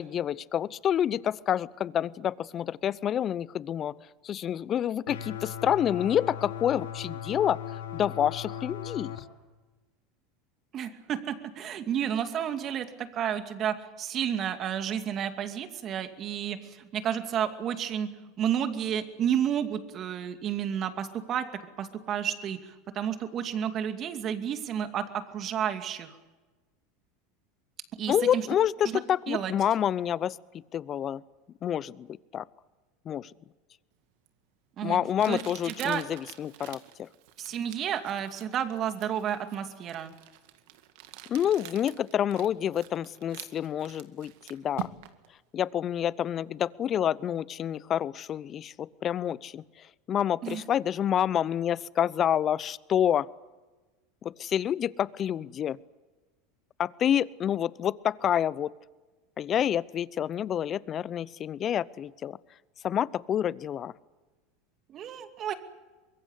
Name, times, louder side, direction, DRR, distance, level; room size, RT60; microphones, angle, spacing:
voice 1, 0.0-3.9 4.2-7.6 7.9-9.1 28.1-31.2 31.6-32.5 33.1-33.3 34.8-37.1 41.3-44.9 45.5-53.3 54.2-55.8 56.8-58.7 59.4-62.4 62.8-63.9, left 10 dB, 40° left, 21 dB, 0.7 m, -28 dB
sound 1, 5.1-9.2, left 9 dB, 85° left, 2.6 m, -38 dB
voice 2, 10.7-18.1 18.4-21.4 21.8-26.1 28.0-28.4 28.8-29.0 29.3-29.5 34.8-35.0 35.3-36.0 37.4-40.1 50.4-50.6 64.9-65.5, right 9 dB, 40° right, 8 dB, 2.5 m, -31 dB
Crumpling crinkling, 34.3-34.4 35.2-45.3, right 13 dB, 65° right, 1.9 m, -46 dB
24.5 x 22.0 x 8.3 m, 1.2 s
hypercardioid pair, 90°, 0 cm